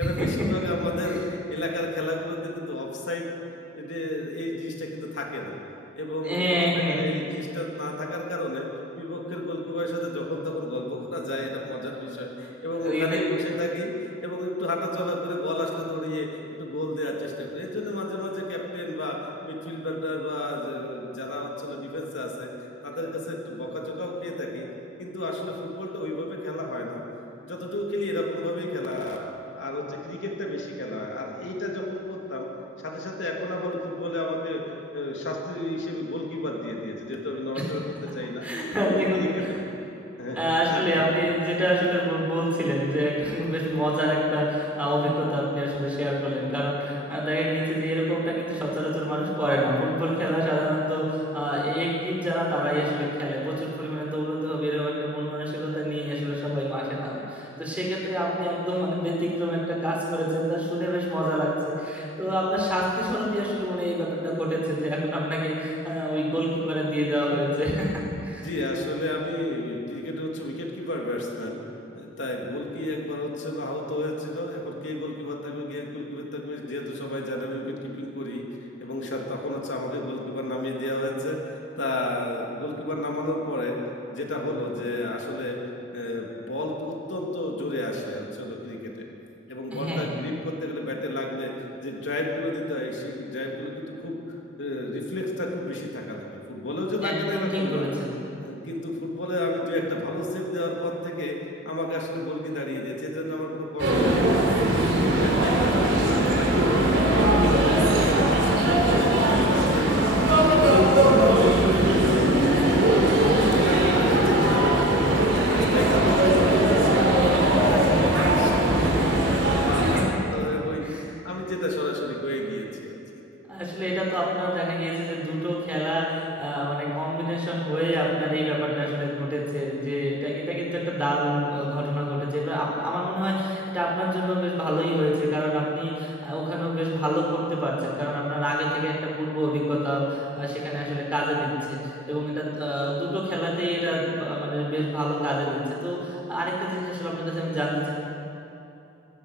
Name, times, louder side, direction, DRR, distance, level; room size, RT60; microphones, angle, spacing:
voice 1, 0.0-3.3 3.7-5.5 6.0-8.7 8.9-13.9 14.2-16.3 16.6-19.2 19.4-22.5 22.8-24.7 25.0-27.0 27.4-29.2 29.5-32.5 32.8-38.5 38.8-39.5 40.2-40.4 40.7-41.0 68.4-71.6 71.9-78.4 78.8-83.8 84.1-85.6 85.9-89.1 89.5-91.5 91.8-94.2 94.6-97.9 98.4-101.4 101.6-104.2 104.6-117.3 117.6-119.3 119.6-123.0, left 1 dB, 80° left, 0 dB, 3.1 m, -31 dB
voice 2, 6.2-7.0 12.8-13.2 37.5-37.6 38.4-39.3 40.3-61.5 61.8-67.9 68.2-68.4 89.7-90.1 97.0-98.1 104.9-105.1 119.9-120.0 120.8-121.0 123.5-147.9, equal, 10° right, -3 dB, 4.7 m, -27 dB
sound 1, 103.8-120.0, right 1 dB, 75° right, 4.8 m, -20 dB
25.5 x 16.0 x 6.8 m, 2.8 s
head